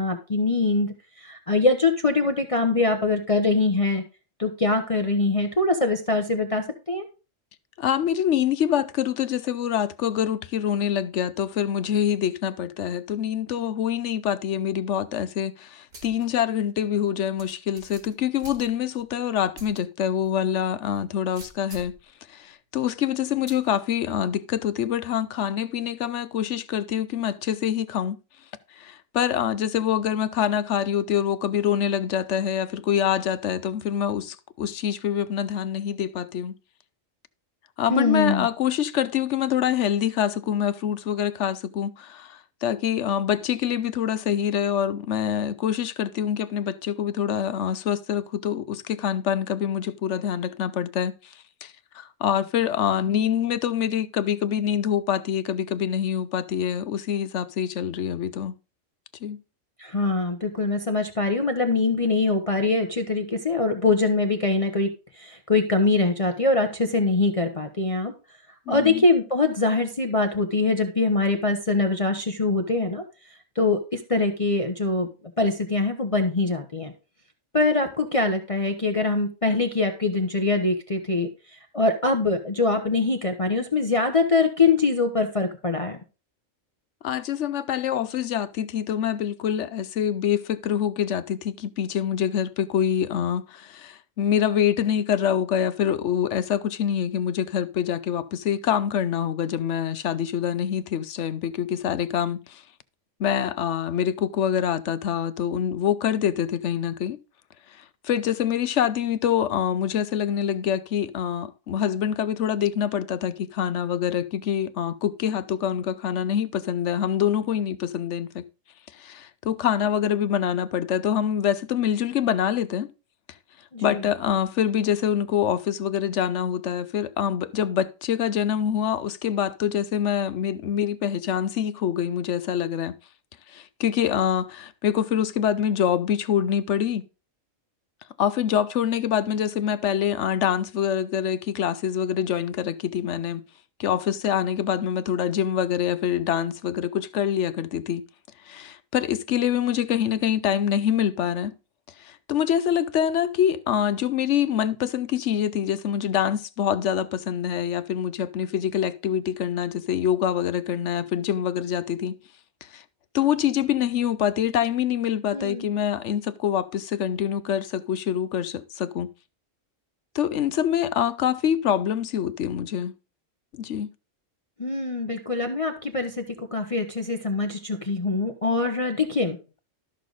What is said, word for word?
आपकी नींद अ, या जो छोटे-मोटे काम भी आप अगर कर रही हैं, तो क्या कर रही हैं? थोड़ा-सा विस्तार से बता सकते हैं? अ, मेरी नींद की बात करूँ तो जैसे वो रात को अगर उठ के रोने लग गया तो फिर मुझे ही देखना पड़ता है। तो नींद तो हो ही नहीं पाती है मेरी बहुत ऐसे तीन चार घंटे भी हो जाए मुश्किल से तो क्योंकि वो दिन में सोता है और रात में जगता है वो वाला अ, थोड़ा उसका है। तो उसकी वज़ह से मुझे काफ़ी अ, दिक्कत होती है बट हाँ, खाने-पीने का मैं कोशिश करती हूँ कि मैं अच्छे से ही खाऊँ। पर अ, जैसे वो अगर मैं खाना खा रही होती हूँ और वो कभी रोने लग जाता है या फिर कोई आ जाता है तो फिर मैं उस उस चीज़ पे भी अपना ध्यान नहीं दे पाती हूँ। अ, बट मैं हुँ। अ, कोशिश करती हूँ कि मैं थोड़ा हेल्दी खा सकूँ, मैं फ्रूट्स वगैरह खा सकूँ, ताकि अ, बच्चे के लिए भी थोड़ा सही रहे और मैं कोशिश करती हूँ कि अपने बच्चे को भी थोड़ा अ, स्वस्थ रखूँ, तो उसके खान-पान का भी मुझे पूरा ध्यान रखना पड़ता है। और फिर अ, नींद में तो मेरी कभी-कभी नींद हो पाती है, कभी-कभी नहीं हो पाती है, उसी हिसाब से ही चल रही है अभी तो। जी। हाँ, बिल्कुल मैं समझ पा रही हूँ मतलब नींद भी नहीं हो पा रही है अच्छी तरीके से और भोजन में भी कहीं न कहीं कोई कमी रह जाती है और अच्छे से नहीं कर पाती हैं आप। और हुँ, देखिए बहुत ज़ाहिर-सी बात होती है जब भी हमारे पास नवजात शिशु होते हैं ना, तो इस तरह की जो परिस्थितियाँ हैं वो बन ही जाती हैं। पर आपको क्या लगता है कि अगर हम पहले की आपकी दिनचर्या देखते थे और अब जो आप नहीं कर पा रही हैं, उसमें ज़्यादातर किन चीज़ों पर फ़र्क पड़ा है? आज जैसे मैं पहले ऑफिस जाती थी तो मैं बिल्कुल ऐसे बेफ़िक्र होके जाती थी कि पीछे मुझे घर पे कोई अ, मेरा वेट नहीं कर रहा होगा या फिर वो ऐसा कुछ ही नहीं है कि मुझे घर पे जाके वापस से काम करना होगा जब मैं शादीशुदा नहीं थी उस टाइम पे क्योंकि सारे काम मैं अ, मेरे कुक वगैरह आता था तो उन वो कर देते थे कहीं न कहीं। फिर जैसे मेरी शादी हुई तो अ, मुझे ऐसे लगने लग गया कि अ, हस्बैंड का भी थोड़ा देखना पड़ता था कि खाना वगैरह क्योंकि अ, कुक के हाथों का उनका खाना नहीं पसंद है, हम दोनों को ही नहीं पसंद है इनफैक्ट। तो खाना वगैरह भी बनाना पड़ता है, तो हम वैसे तो मिल-जुल के बना लेते हैं, जी। बट अ, फिर भी जैसे उनको ऑफ़िस वगैरह जाना होता है, फिर अ, ब जब बच्चे का जन्म हुआ उसके बाद तो जैसे मैं मे मेरी पहचान सी ही खो गई, मुझे ऐसा लग रहा है। क्योंकि अ, मेरे को फिर उसके बाद में जॉब भी छोड़नी पड़ी और फिर जॉब छोड़ने के बाद में जैसे मैं पहले अ, डांस वगैरह की क्लासेस वगैरह जॉइन कर रखी थी मैंने कि ऑफिस से आने के बाद में मैं थोड़ा जिम वगैरह या फिर डांस वगैरह कुछ कर लिया करती थी। पर इसके लिए भी मुझे कहीं न कहीं टाइम नहीं मिल पा रहा है। तो मुझे ऐसा लगता है ना कि अ, जो मेरी मनपसंद की चीज़ें थी जैसे मुझे डांस बहुत ज़्यादा पसंद है या फिर मुझे अपनी फिज़िकल एक्टिविटी करना जैसे योगा वगैरह करना या फिर जिम वगैरह जाती थी। तो वो चीज़ें भी नहीं हो पाती है, टाइम ही नहीं मिल पाता है हुँ। कि मैं इन सबको वापस से कंटिन्यू कर सकूँ, शुरू कर स सकूँ। तो इन सब में अ, काफ़ी प्रॉब्लम्स ही होती है मुझे। जी। हुँ, बिल्कुल, अब मैं आपकी परिस्थिति को काफ़ी अच्छे से समझ चुकी हूँ और देखिए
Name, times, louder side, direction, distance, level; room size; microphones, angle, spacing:
voice 1, 0.0-4.0 4.4-7.0 37.9-38.5 59.8-64.9 65.2-68.1 68.7-73.0 73.6-75.1 75.4-76.9 77.5-81.3 81.7-86.0 123.7-124.0 165.3-165.7 174.6-179.4, left 3 dB, 30° left, 0.9 m, -23 dB
voice 2, 7.8-21.9 22.3-28.2 28.7-36.6 37.8-58.5 59.2-59.4 68.7-69.0 87.0-102.6 103.2-107.2 107.8-118.4 118.9-122.9 123.8-132.9 133.5-137.0 138.2-143.4 143.8-148.0 148.5-151.5 152.0-162.2 162.6-162.8 163.1-169.1 170.1-172.9 173.6-173.9, left 9 dB, 70° left, 0.9 m, -25 dB
Loading and cocking a pistol, 15.9-16.3 16.7-16.8 17.4-19.1 19.5-19.8 20.2-20.3 21.3-22.0 23.5-23.8, right 2 dB, 80° right, 2.5 m, -46 dB
13.0 x 6.6 x 4.0 m
omnidirectional pair, 1.3 m